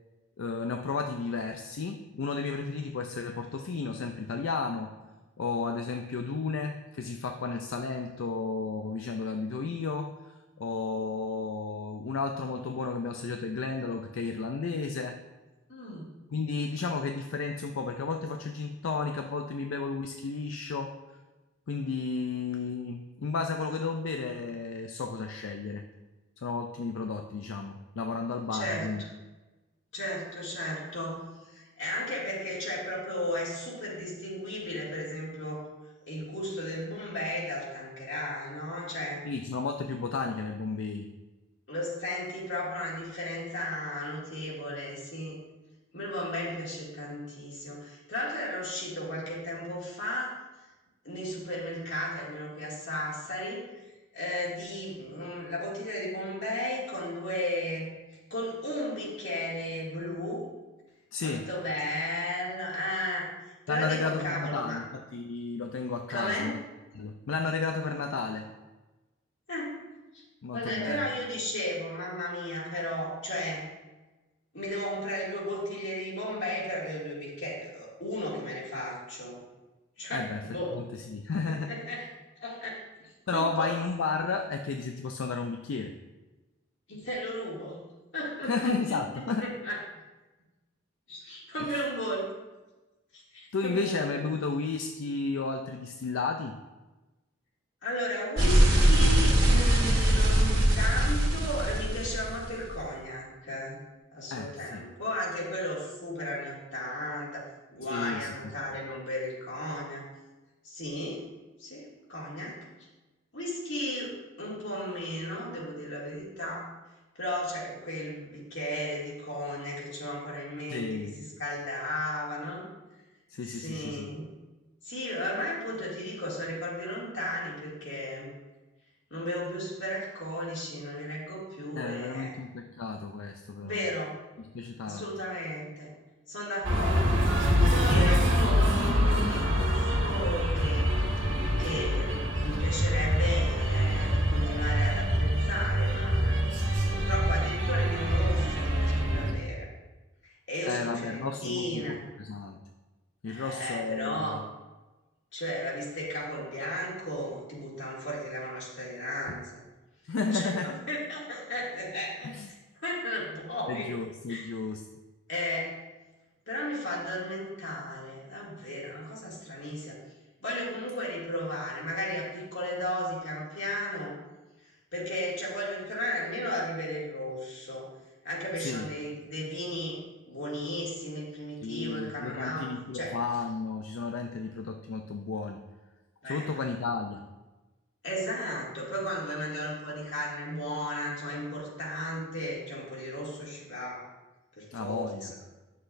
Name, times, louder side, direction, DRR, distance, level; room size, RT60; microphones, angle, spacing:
voice 1, 0.4-4.9 5.4-15.2 16.3-21.0 21.7-25.8 26.4-29.0 39.2-41.1 61.1-61.5 63.7-66.6 66.9-68.5 70.4-71.1 80.1-81.7 83.3-85.9 88.5-89.5 91.6-91.8 93.5-96.6 104.3-104.8 107.9-108.3 120.7-121.2 123.3-124.1 131.8-133.8 134.4-135.1 150.7-152.6 153.2-154.4 160.1-160.8 162.2-162.5 163.7-164.8 178.6-178.9 181.6-185.6 186.2-187.3 194.7-195.3, left 4 dB, 90° left, 5 dB, 0.4 m, -33 dB
voice 2, 15.7-16.1 28.5-28.8 29.9-35.7 36.1-39.2 41.7-45.4 45.9-50.4 51.0-53.8 54.1-57.9 58.3-60.5 61.2-63.3 63.7-64.8 66.1-66.5 69.5-69.7 70.1-70.2 70.5-73.7 74.5-79.4 80.0-80.2 80.5-80.8 81.5-82.0 82.4-83.7 86.9-87.8 88.1-89.0 89.4-89.8 91.1-92.3 93.1-94.2 97.8-103.8 104.1-110.1 110.6-111.2 111.6-112.6 113.3-116.7 117.2-121.1 121.4-122.7 123.5-124.4 124.8-128.3 129.1-132.3 133.6-134.1 134.8-135.9 136.3-137.3 137.7-140.9 141.6-146.4 146.9-149.7 150.5-152.0 153.3-154.4 155.3-159.6 160.3-162.3 162.8-163.9 164.3-164.4 165.3-165.8 166.5-170.0 170.4-174.2 174.9-177.9 178.2-180.0 180.3-182.7 182.9-183.1 186.2-186.5 188.0-194.0 194.6-195.3, left 1 dB, 65° left, -5 dB, 2.4 m, -35 dB
sound 1, 98.4-102.7, right 1 dB, 30° right, 1.7 m, -22 dB
sound 2, 136.6-149.3, equal, 70° right, 1.7 m, -25 dB
9.7 x 6.6 x 2.6 m, 1.1 s
head